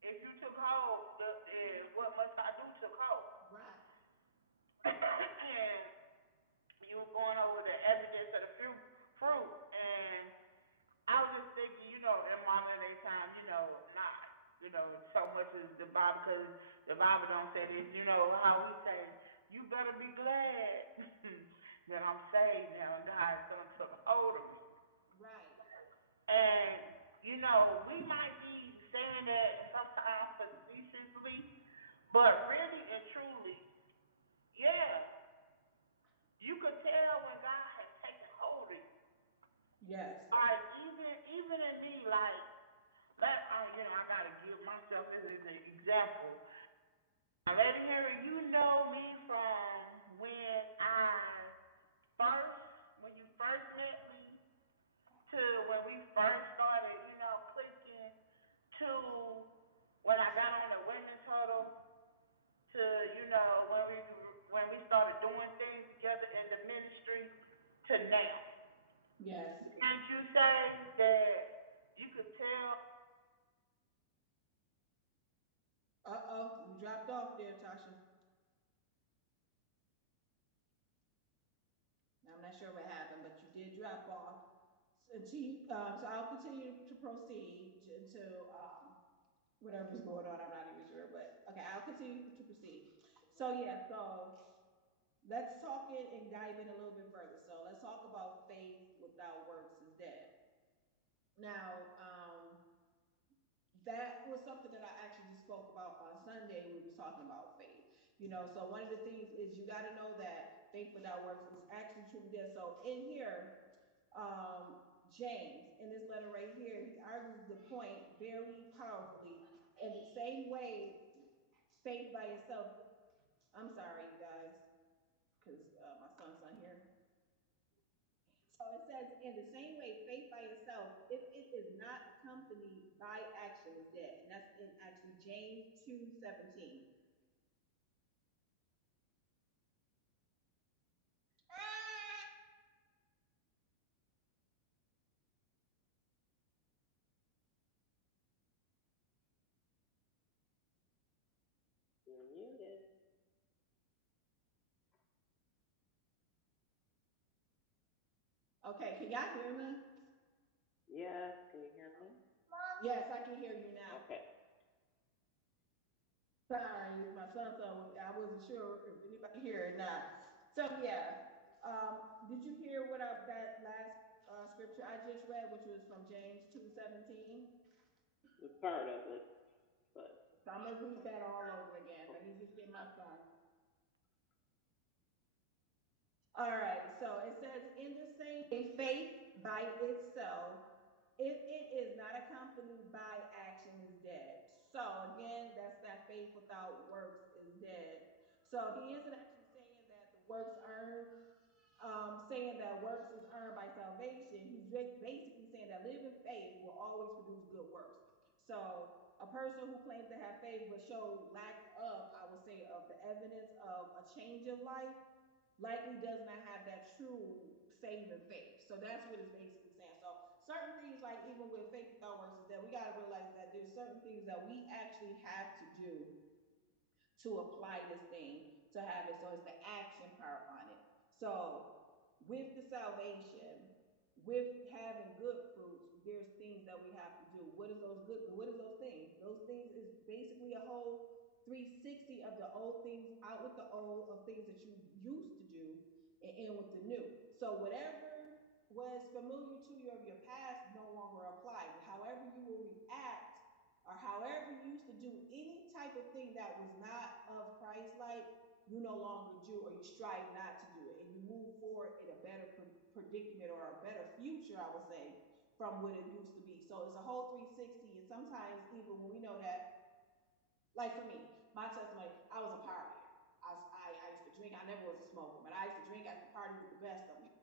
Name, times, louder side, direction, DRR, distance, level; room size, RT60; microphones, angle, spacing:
voice 1, 0.0-3.2 4.8-5.9 6.8-8.8 9.2-10.3 11.1-14.2 14.6-24.6 25.7-25.9 26.3-26.9 27.2-31.4 31.7-33.6 34.6-35.2 36.4-38.8 40.3-42.4 43.2-46.7 47.5-51.5 52.2-52.6 53.0-54.4 55.3-58.1 58.7-59.4 60.0-61.7 62.7-67.3 67.8-68.5 69.8-71.5 72.0-72.7, right 5 dB, 75° right, 11 dB, 0.4 m, -36 dB
voice 2, 3.5-3.8 25.1-25.6 39.8-40.3 45.8-45.9 53.7-53.8 55.1-55.2 69.2-69.7 76.0-78.0 82.2-84.4 85.1-89.0 89.6-94.5 95.2-100.3 101.4-102.6 103.7-113.6 114.1-114.8 115.0-121.3 121.8-122.9 123.5-124.6 125.5-126.8 128.6-136.8 141.5-142.3 158.6-159.9 161.9-162.1 162.5-164.0 166.5-171.3 171.6-174.0 174.3-177.5 178.2-178.4 180.0-180.1 180.5-183.2 186.3-190.8 191.2-198.1 198.5-201.3 201.6-208.0 208.5-215.1 215.6-226.2 227.2-230.8 231.2-231.7 232.2-233.7 234.2-241.1 241.5-245.9 246.2-248.4 248.7-253.4 253.8-258.4 258.7-265.2 265.6-269.8 270.7-271.3 271.5-273.1 273.4-277.3, right 4 dB, 45° right, 2 dB, 1.0 m, -48 dB
voice 3, 152.1-152.8 160.9-162.2 163.9-164.2 178.4-179.2 179.9-180.1 182.1-182.2, left 4 dB, 25° left, 0 dB, 0.6 m, -47 dB
6.2 x 4.5 x 6.3 m, 1.4 s
figure-of-eight pair, 90°, 0 cm